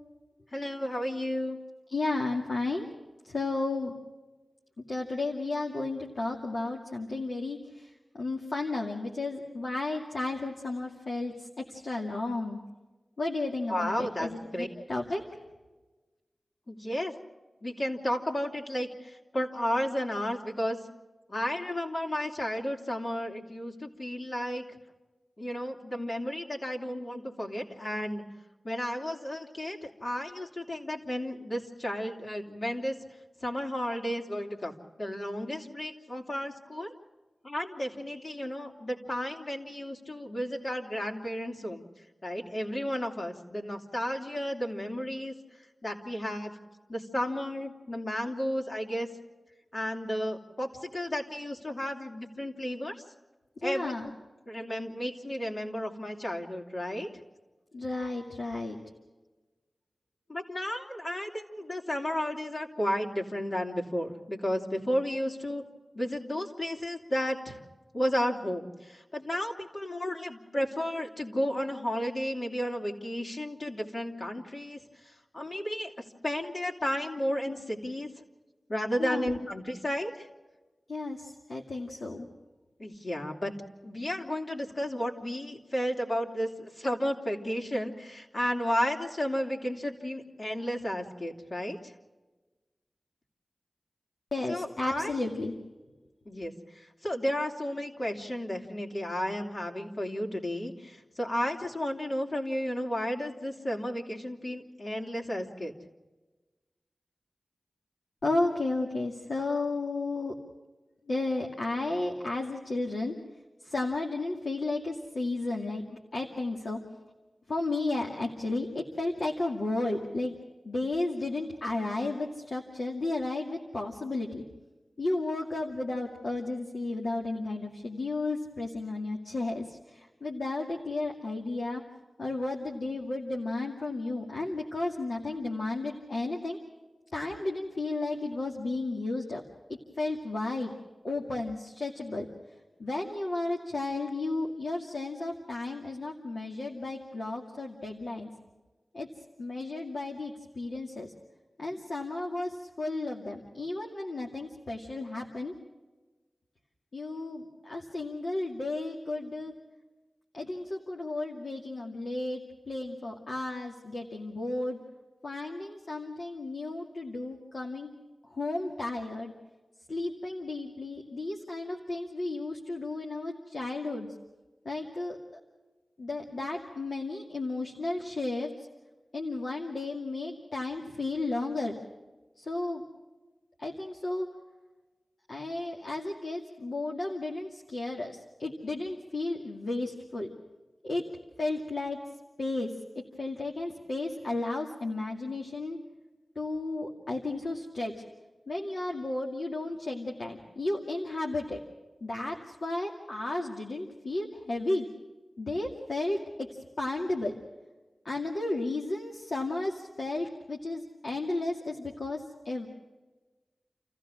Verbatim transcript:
Hello, how are you? Yeah, I'm fine. So, t- today we are going to talk about something very um, fun loving, which is why childhood summer felt extra long. What do you think about Wow, it? Is that's it a great. good topic? Yes, we can talk about it like for hours and hours because I remember my childhood summer. It used to feel like, you know, the memory that I don't want to forget. And when I was a kid, I used to think that when this child, uh, when this summer holiday is going to come, the longest break of our school, and definitely, you know, the time when we used to visit our grandparents' home, right? Every one of us, the nostalgia, the memories that we have, the summer, the mangoes, I guess, and the popsicle that we used to have with different flavors. Yeah, Everything remem- makes me remember of my childhood, right? right, right. But now I think the summer holidays are quite different than before because before we used to visit those places that was our home. But now people more li- prefer to go on a holiday, maybe on a vacation to different countries, or maybe spend their time more in cities rather than Yeah, in countryside. yes, I think so. Yeah, but we are going to discuss what we felt about this summer vacation and why the summer vacation feel endless as kid, right? So Yes, I absolutely. yes. So there are so many questions definitely I am having for you today. So I just want to know from you, you know, why does this summer vacation feel endless as kid? Okay, okay. So, the I, as a children, summer didn't feel like a season. Like I think so. For me, a- actually, it felt like a world. Like days didn't arrive with structure, they arrived with possibility. You woke up without urgency, without any kind of schedules pressing on your chest, without a clear idea or what the day would demand from you. And because nothing demanded anything, time didn't feel like it was being used up. It felt wide, open, stretchable. When you are a child, you your sense of time is not measured by clocks or deadlines. It's measured by the experiences. And summer was full of them. Even when nothing special happened, you a single day could uh, I think so could hold waking up late, playing for hours, getting bored, finding something new to do, coming home tired, sleeping deeply. These kind of things we used to do in our childhoods. Like uh, the, that many emotional shifts in one day make time feel longer. So I think so I, as a kids, boredom didn't scare us. It didn't feel wasteful. It felt like space. It felt like, and space allows imagination to, I think so, stretch. When you are bored, you don't check the time. You inhabit it. That's why ours didn't feel heavy. They felt expandable. Another reason summers felt which is endless is because ev-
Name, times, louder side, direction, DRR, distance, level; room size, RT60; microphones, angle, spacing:
voice 1, 0.5-1.6 13.7-14.8 16.7-17.1 17.6-20.8 21.3-24.6 25.4-28.2 28.6-33.0 33.4-36.9 37.4-41.8 42.2-45.3 45.8-46.5 46.9-49.1 49.7-53.0 53.6-53.9 54.5-57.1 60.3-65.6 65.9-67.6 67.9-74.8 75.3-75.9 76.2-78.1 78.7-80.3 82.8-83.5 83.8-91.9 94.5-95.1 96.2-105.7, equal, 50° left, 0 dB, 3.3 m, -33 dB
voice 2, 1.9-2.9 3.2-3.9 4.9-12.6 13.2-15.2 53.6-54.1 57.7-58.8 79.0-79.3 80.9-82.3 94.3-95.6 108.2-110.3 111.1-113.1 113.6-116.8 117.5-120.3 120.6-124.4 125.0-131.8 132.2-136.6 137.1-139.4 140.0-140.7 141.0-142.3 142.8-148.3 148.9-149.1 149.4-151.1 151.6-155.5 156.9-159.5 160.3-162.4 162.7-164.8 165.2-167.9 168.2-169.3 169.9-174.1 174.6-175.2 176.0-178.5 179.1-181.7 182.4-182.8 183.6-184.3 185.3-190.3 190.8-191.0 191.4-192.0 192.4-192.7 193.2-195.8 196.4-197.9 198.5-201.6 202.0-204.9 205.4-206.5 206.8-207.3 208.0-212.7, left 2 dB, 70° left, -1 dB, 2.3 m, -33 dB
29.0 x 15.5 x 6.3 m, 1.2 s
wide cardioid pair, 65°, 0 cm